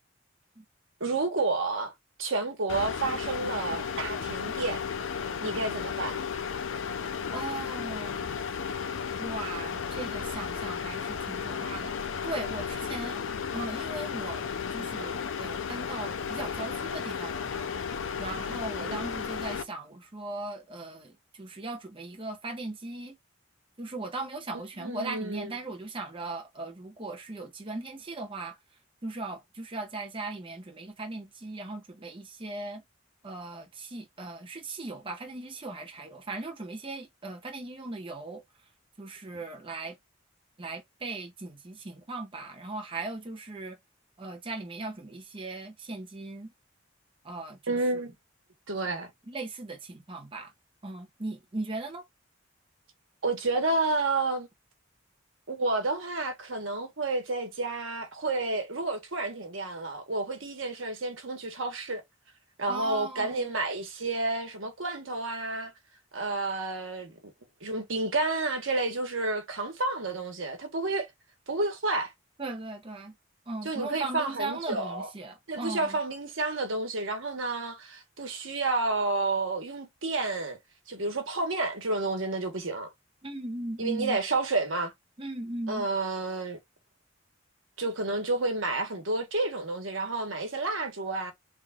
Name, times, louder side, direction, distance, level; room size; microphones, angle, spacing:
voice 1, 1.0-1.9 2.2-4.8 5.4-6.2 18.8-19.0 24.8-25.5 47.7-48.1 48.7-49.1 53.2-54.5 55.5-62.0 62.6-65.7 66.1-67.3 67.6-71.1 71.5-72.1 73.6-75.1 75.5-80.6 80.9-82.9 83.8-84.9 85.7-86.6 87.8-91.3, right 3 dB, 80° right, 1.2 m, -30 dB
sound 1, 2.7-19.6, left 6 dB, 70° left, 0.5 m, -34 dB
voice 2, 7.3-8.4 9.2-13.2 13.5-17.7 18.2-23.1 23.8-28.6 29.0-32.8 33.2-38.4 39.0-40.0 40.6-43.8 44.2-46.5 47.2-47.8 49.3-50.5 50.8-52.1 62.7-63.5 72.4-73.1 73.5-76.0 83.2-84.2 85.2-85.9, right 2 dB, 25° right, 0.7 m, -38 dB
3.4 x 2.3 x 3.5 m
head